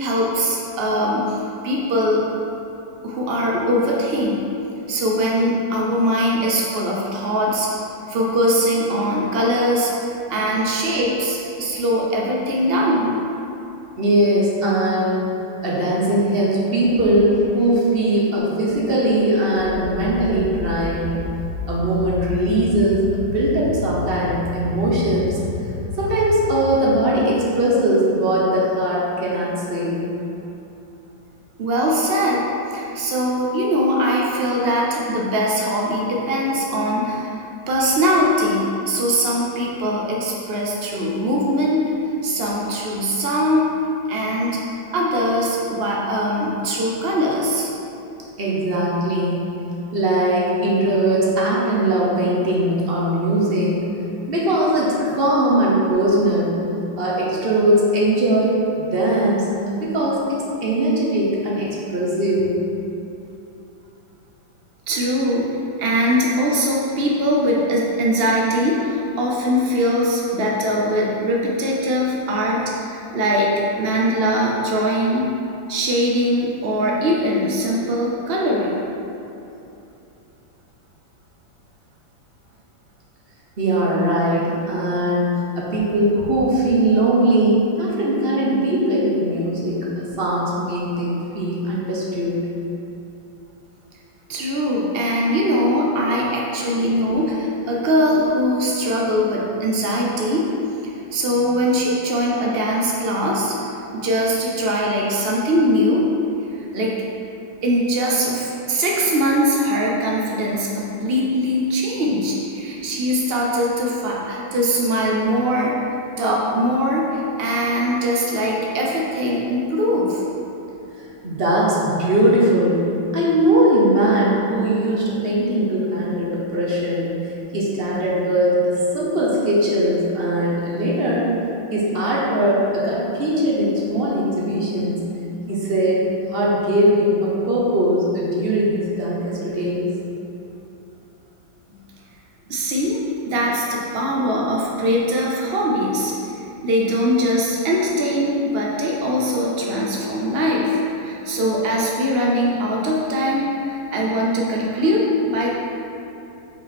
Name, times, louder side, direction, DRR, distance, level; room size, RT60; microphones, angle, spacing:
voice 1, 0.0-1.4 1.6-2.2 3.0-4.4 4.9-7.7 8.1-9.9 10.3-13.2 31.6-37.4 37.7-41.9 42.2-43.7 44.1-44.6 44.9-47.7 64.9-65.5 65.8-75.3 75.7-78.8 94.3-100.5 101.1-103.6 103.9-106.1 106.7-107.0 107.6-115.8 116.2-120.2 142.5-143.0 143.2-155.5, equal, 85° right, -3 dB, 0.5 m, -21 dB
voice 2, 14.0-15.3 15.6-21.2 21.7-25.4 26.0-30.1 48.4-49.5 49.9-53.8 54.3-56.5 57.0-62.6 83.6-92.4 96.7-96.8 97.7-97.9 101.3-101.4 117.7-117.8 121.2-122.8 123.1-127.1 127.5-131.3 131.7-135.0 135.5-139.9 144.2-144.3, right 1 dB, 35° right, -5 dB, 1.1 m, -20 dB
sound 1, 18.4-27.7, left 3 dB, 65° left, 1.6 m, -31 dB
5.9 x 5.0 x 4.3 m, 2.9 s
omnidirectional pair, 2.1 m